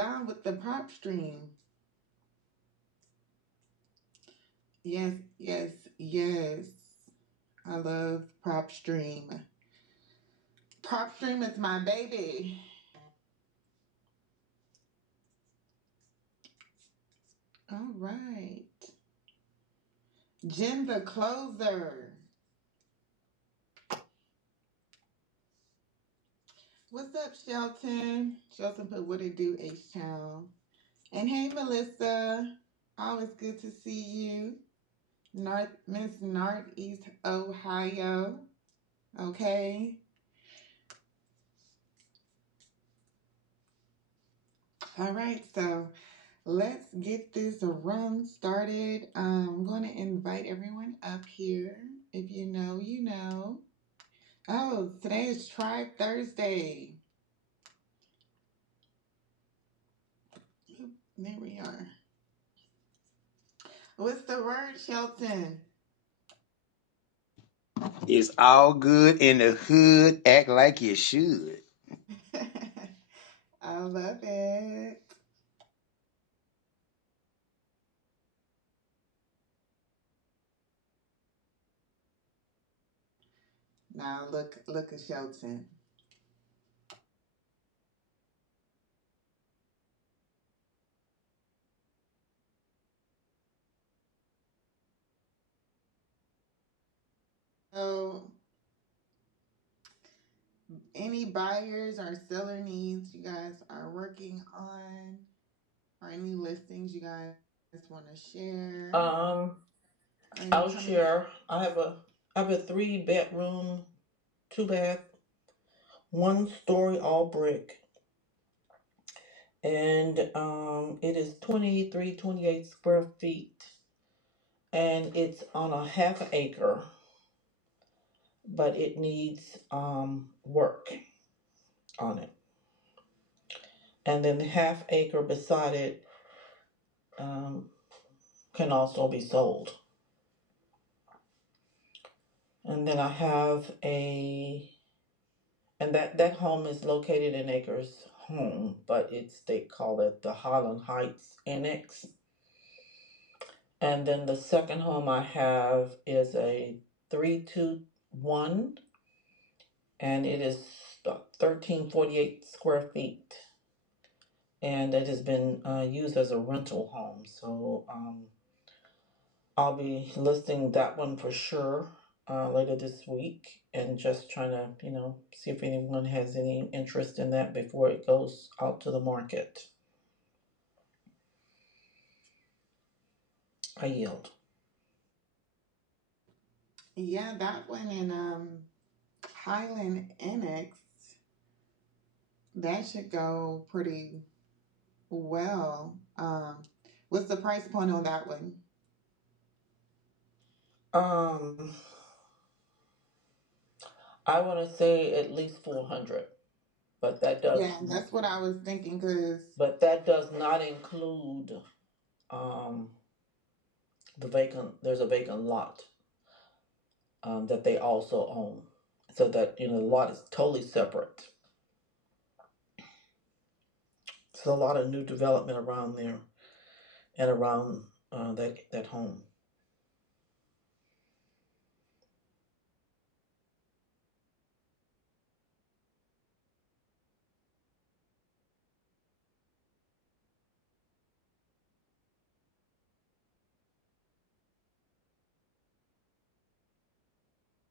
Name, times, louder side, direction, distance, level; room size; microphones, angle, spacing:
voice 1, 0.0-1.5 4.8-6.8 7.6-9.4 10.8-13.1 17.7-18.9 20.4-22.2 26.6-26.7 26.9-30.5 31.1-32.6 33.0-34.6 35.3-38.5 39.1-40.0 40.4-40.7 44.8-53.6 54.2-57.0 60.3-60.4 60.7-62.0 63.6-65.6 72.1-75.0 83.9-85.7 97.7-98.3 100.7-105.3 106.0-107.3 107.9-109.0 110.3-111.0 187.0-188.6 189.2-190.7 191.0-191.1 192.5-194.2 195.1-196.6 196.9-198.6 207.5-209.5, right 6 dB, 65° right, 1.8 m, -35 dB
voice 2, 67.8-71.6, left 11 dB, 70° left, 1.2 m, -20 dB
voice 3, 108.9-109.5 110.4-112.0 112.3-113.8 114.5-115.0 115.9-117.8 119.2-123.7 124.7-127.0 128.4-131.1 132.0-132.3 133.5-133.7 134.0-136.5 137.1-137.6 137.9-138.0 138.5-139.8 142.6-144.7 145.8-151.1 151.5-152.1 152.6-153.5 153.8-156.8 157.1-157.8 158.1-158.8 160.0-163.5 164.6-168.3 169.6-172.0 172.3-179.7 183.7-184.2 200.9-202.1 203.8-206.3 207.0-208.0 209.6-211.6 212.3-212.9 214.2-215.9 217.2-218.6 219.1-221.3 222.8-223.0 224.3-227.8 228.1-229.2, left 1 dB, 20° left, 1.1 m, -30 dB
9.1 x 3.1 x 4.4 m
omnidirectional pair, 2.1 m